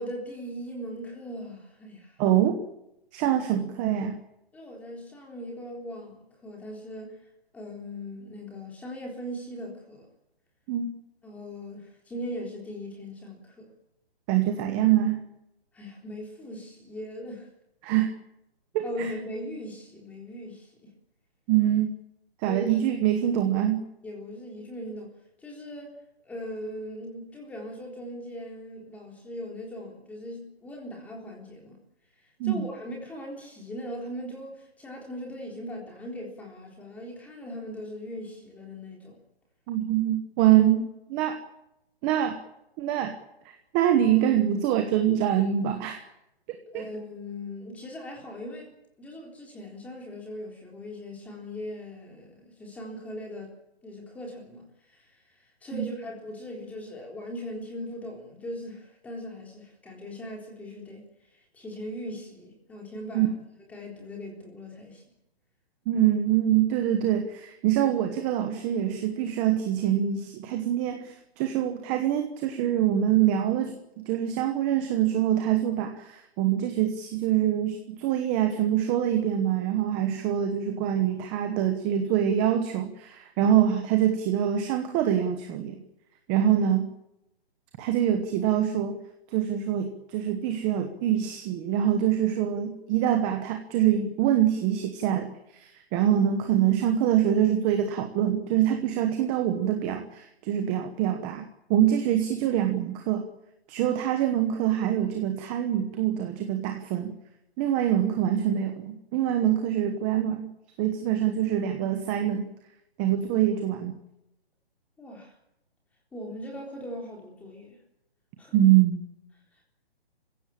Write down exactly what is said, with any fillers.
我的第一门课，哎呀，哦，上什么课呀？就是我在上一个网课，它是嗯那个商业分析的课，嗯，然后今天也是第一天上课，感觉咋样啊？哎呀，没复习，哦没没预习，没预习，嗯，咋了？一句没听懂啊？也不是一句没听懂，就是嗯，就比方说中间老师有那种就是问答环节嘛。这我嗯，还没看完题呢，然后他们就其他同学都已经把答案给发出来了，一看到他们都是预习了的那种。嗯我那那那那你应该如坐针毡吧？嗯，其实还好，因为就是我之前上学的时候有学过一些商业就商科类的那些课程嘛，所以就还不至于就是完全听不懂，就是但是还是感觉下一次必须得提前预习，然后先把嗯该读的给读了才行。嗯嗯，对对对，你知道我这个老师也是必须要提前预习。他今天就是他今天就是我们聊了，就是相互认识的时候，他就把我们这学期就是作业啊全部说了一遍嘛，然后还说了就是关于他的这些作业要求，然后他就提到了上课的要求也，然后呢，他就有提到说。就是说，就是必须要预习，然后就是说，一旦把他就是问题写下来。然后呢，可能上课的时候就是做一个讨论，就是他必须要听到我们的表，就是表表达。我们这学期就两门课，只有他这门课还有这个参与度的这个打分，另外一门课完全没有了。另外一门课是 grammar，所以基本上就是两个 assignment，两个作业就完了。哇，我们这个课都有好多作业。嗯。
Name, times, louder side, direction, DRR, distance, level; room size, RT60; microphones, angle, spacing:
voice 1, 0.0-2.2 4.5-7.1 7.5-10.1 11.2-13.7 15.7-17.5 18.8-20.9 22.5-22.7 24.0-25.1 25.4-25.9 26.3-31.8 32.4-39.2 46.7-53.6 53.8-61.1 61.3-63.3 63.7-65.0 115.0-115.3 116.1-117.8 118.4-118.5, equal, 5° left, 0 dB, 3.7 m, -39 dB
voice 2, 2.2-2.6 3.1-4.2 10.7-10.9 14.3-15.3 17.8-18.1 18.7-19.1 21.5-21.9 22.4-23.8 32.4-32.6 39.7-41.4 42.0-42.4 42.8-43.1 43.7-46.0 46.7-46.9 55.7-55.9 63.1-63.3 65.9-85.8 86.3-86.9 87.8-89.0 89.3-95.3 95.5-103.3 103.7-107.1 107.6-110.5 110.8-112.5 113.0-113.9 118.5-119.1, right 10 dB, 10° right, 6 dB, 1.0 m, -25 dB
27.0 x 16.0 x 8.8 m, 0.85 s
hypercardioid pair, 170°, 31 cm